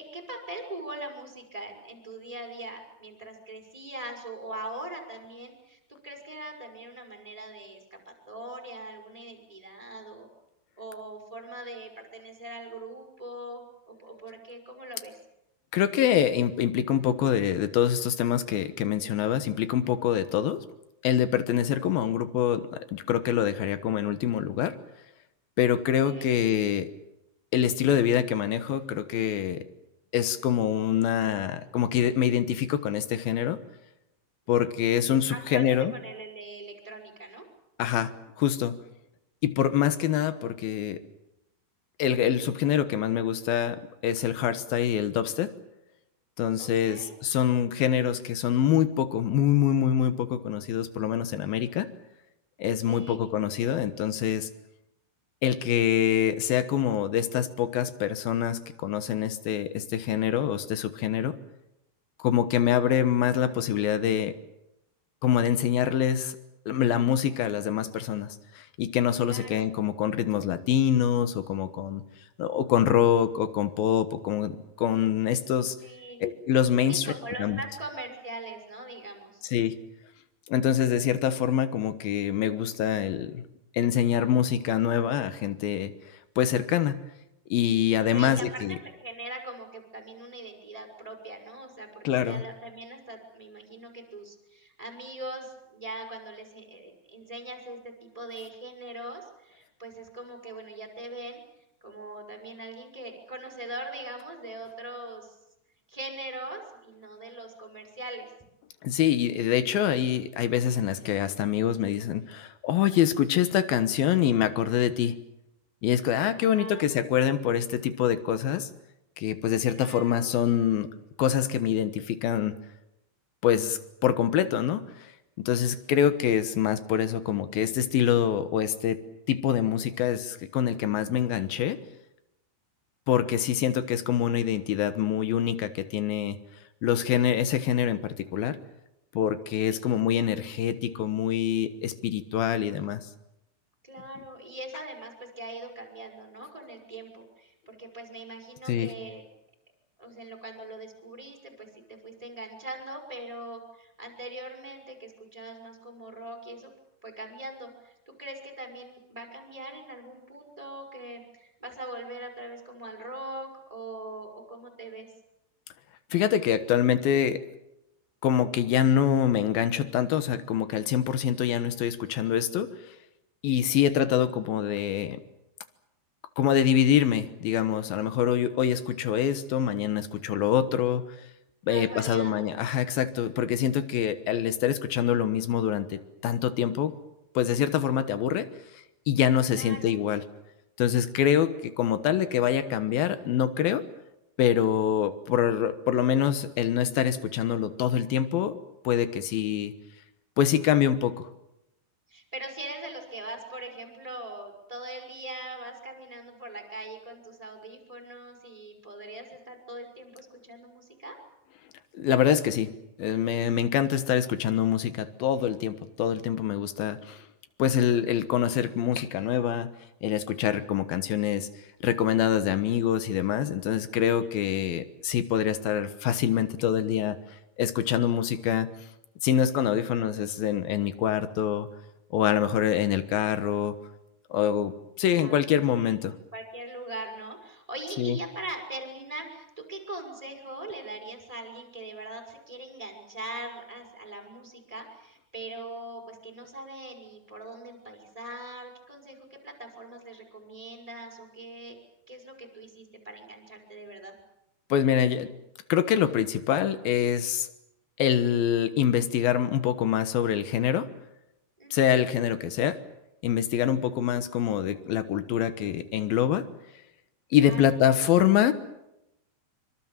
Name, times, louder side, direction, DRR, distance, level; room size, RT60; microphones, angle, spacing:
voice 1, 0.0-10.3 10.8-15.2 22.0-22.2 25.8-26.3 34.5-35.0 35.3-37.4 46.6-47.1 52.9-53.2 69.2-69.7 75.8-76.2 76.9-79.4 88.1-101.4 101.8-105.4 105.9-108.3 116.3-116.8 119.7-120.4 131.1-131.5 139.7-139.8 143.8-149.2 150.0-156.7 157.0-165.1 173.4-173.8 181.6-182.5 189.5-189.9 202.1-211.2 224.2-224.6 235.0-235.4 235.7-236.0 236.3-251.8 252.1-254.1 261.6-261.9 267.3-267.7, right 1 dB, 5° right, 1 dB, 4.9 m, -41 dB
voice 2, 15.7-20.6 21.0-24.7 25.6-26.9 27.5-29.6 30.1-33.6 34.5-35.9 37.8-38.1 38.4-38.8 39.4-41.0 42.0-45.5 46.4-51.9 52.6-54.5 55.4-61.4 62.2-64.3 65.2-66.3 66.7-72.0 72.4-75.8 76.2-77.1 77.4-77.6 79.4-79.8 80.5-83.4 83.7-85.9 86.4-87.0 87.5-88.8 92.0-92.4 108.8-115.1 115.8-118.7 119.2-120.9 121.2-122.5 123.4-125.1 125.5-129.0 129.3-131.8 133.1-136.4 136.8-138.6 139.1-143.1 148.7-148.9 166.1-167.4 168.2-172.7 173.4-175.2 176.4-181.3 181.7-186.9 187.4-188.5 188.7-190.2 190.8-193.8 194.4-199.7 200.4-201.3 211.9-212.7 213.0-217.2 217.6-219.7 220.0-221.5 221.8-227.2 227.6-228.7 229.2-231.7 232.1-233.7 234.3-236.2 238.0-238.2 254.7-255.3 255.7-257.5 258.0-260.9 261.7-262.8 263.2-266.5 267.3-268.5, left 10 dB, 65° left, 11 dB, 2.7 m, -25 dB
25.5 x 25.0 x 7.4 m, 0.89 s
omnidirectional pair, 5.3 m